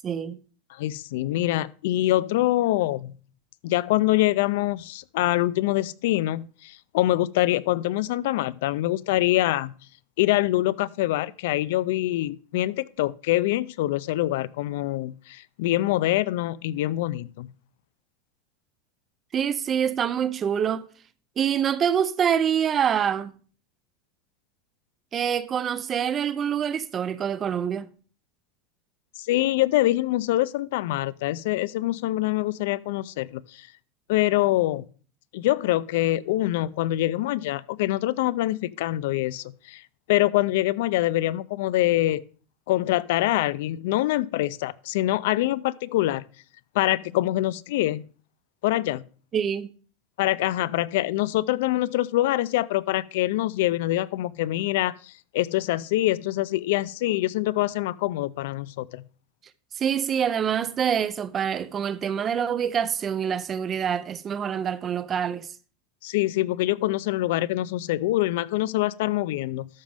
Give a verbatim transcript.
Sí. Ay, sí, mira, y otro, ya cuando llegamos al último destino, o me gustaría, cuando estemos en Santa Marta, a mí me gustaría ir al Lulo Café Bar, que ahí yo vi, vi en TikTok, que bien chulo ese lugar, como bien moderno y bien bonito. Sí, sí, está muy chulo. ¿Y no te gustaría eh, conocer algún lugar histórico de Colombia? Sí, yo te dije el Museo de Santa Marta, ese, ese museo en verdad me gustaría conocerlo, pero yo creo que uno, cuando lleguemos allá, ok, nosotros estamos planificando y eso, pero cuando lleguemos allá deberíamos como de contratar a alguien, no una empresa, sino alguien en particular, para que como que nos guíe por allá, Sí. para que, ajá, para que nosotros tenemos nuestros lugares ya, pero para que él nos lleve y nos diga como que mira, esto es así, esto es así, y así yo siento que va a ser más cómodo para nosotras. Sí, sí, además de eso, para- con el tema de la ubicación y la seguridad, es mejor andar con locales. Sí, sí, porque ellos conocen los lugares que no son seguros y más que uno se va a estar moviendo.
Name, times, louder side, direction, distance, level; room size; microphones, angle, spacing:
voice 1, 0.0-0.4 19.3-20.8 21.4-23.3 25.1-27.9 49.3-49.7 59.8-65.5, right 8 dB, 20° right, 0.4 m, -25 dB
voice 2, 0.8-3.1 3.6-9.7 10.2-17.5 29.3-33.7 34.1-34.9 35.3-39.8 40.1-42.2 42.7-46.2 46.7-48.1 48.6-49.0 50.2-59.0 66.0-69.7, left 16 dB, 65° left, 0.4 m, -25 dB
12.5 x 6.4 x 3.4 m
supercardioid pair, 165°, 0 cm